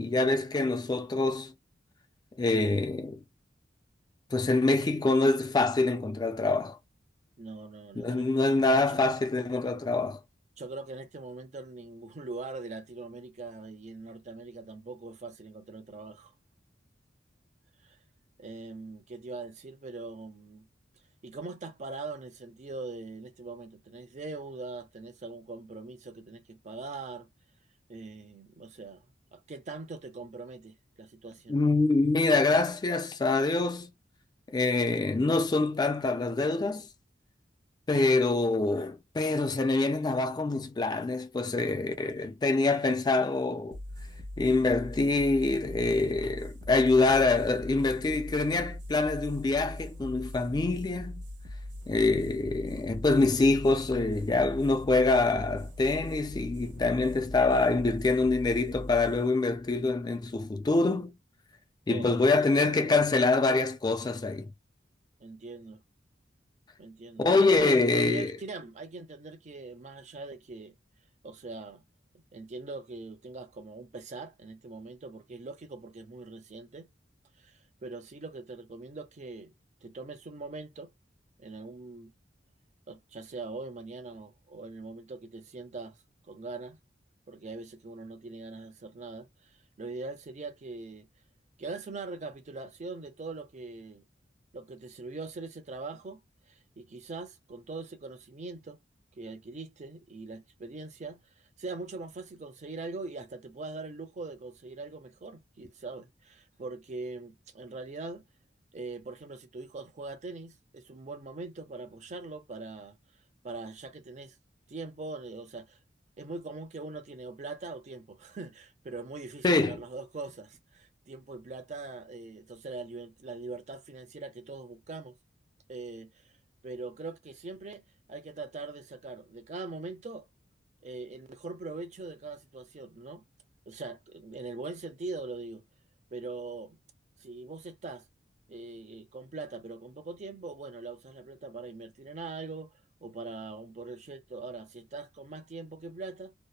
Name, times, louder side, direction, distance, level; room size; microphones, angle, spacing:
voice 1, 0.0-1.5 2.4-3.2 4.3-6.8 8.0-10.2 31.5-33.9 34.5-36.9 37.9-43.8 44.4-51.2 51.9-61.1 61.9-64.5 67.2-68.3 119.4-119.8, left 3 dB, 25° left, 0.3 m, -25 dB
voice 2, 7.4-8.3 8.9-9.0 9.6-9.8 10.6-16.3 17.8-18.0 18.4-20.7 21.2-27.3 27.9-29.1 29.3-31.6 52.1-52.3 61.9-62.1 65.2-65.8 66.8-70.7 71.2-71.8 72.1-76.9 77.4-79.5 79.8-80.9 81.4-82.1 82.9-86.0 86.3-86.8 87.3-91.1 91.6-94.0 94.5-96.2 96.5-98.8 99.2-108.2 108.7-113.0 113.4-114.4 114.7-115.8 116.2-125.2 125.7-126.2 126.6-127.8 128.1-130.3 130.8-133.2 133.7-135.6 136.1-136.8 137.2-138.0 138.5-142.7 143.0-146.3, right 3 dB, 40° right, 0.5 m, -42 dB
sound 1, 43.7-60.8, left 1 dB, 85° right, 0.8 m, -41 dB
2.8 x 2.0 x 2.2 m
head